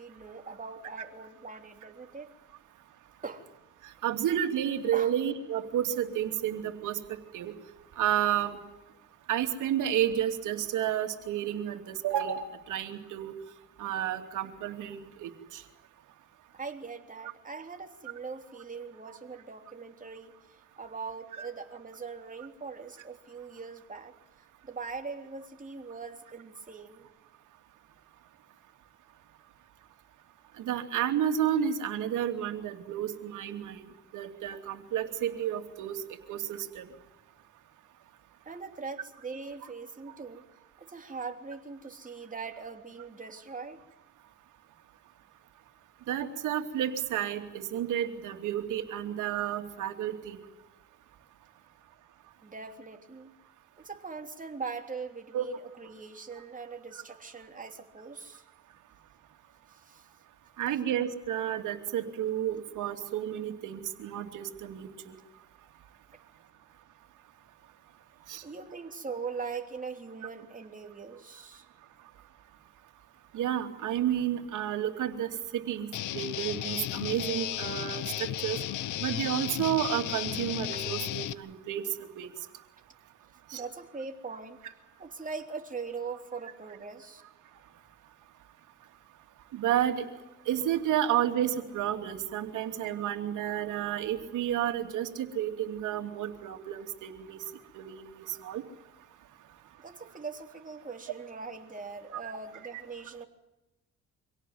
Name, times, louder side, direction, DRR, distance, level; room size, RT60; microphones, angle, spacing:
voice 1, 0.0-2.3 3.2-3.5 4.9-5.1 16.5-27.1 38.5-40.5 40.8-43.8 52.4-53.4 53.8-58.4 59.7-60.1 68.4-71.7 83.5-84.6 85.0-87.2 99.8-103.2, right 5 dB, 25° right, 4 dB, 3.4 m, -41 dB
voice 2, 4.0-7.0 7.3-7.5 8.0-8.6 9.3-13.3 13.8-15.6 21.4-21.5 30.6-33.8 34.1-36.0 36.3-36.9 46.1-50.4 55.3-55.5 60.6-65.1 68.3-68.4 73.3-78.6 79.0-81.9 82.2-82.3 83.5-83.6 89.5-90.0 90.5-97.4 97.7-98.6 102.2-102.3, right 10 dB, 85° right, 5 dB, 2.8 m, -31 dB
Guitar, 75.9-81.3, left 13 dB, 80° left, 1.1 m, -34 dB
26.0 x 17.5 x 9.4 m, 1.0 s
cardioid pair, 90°, 30 cm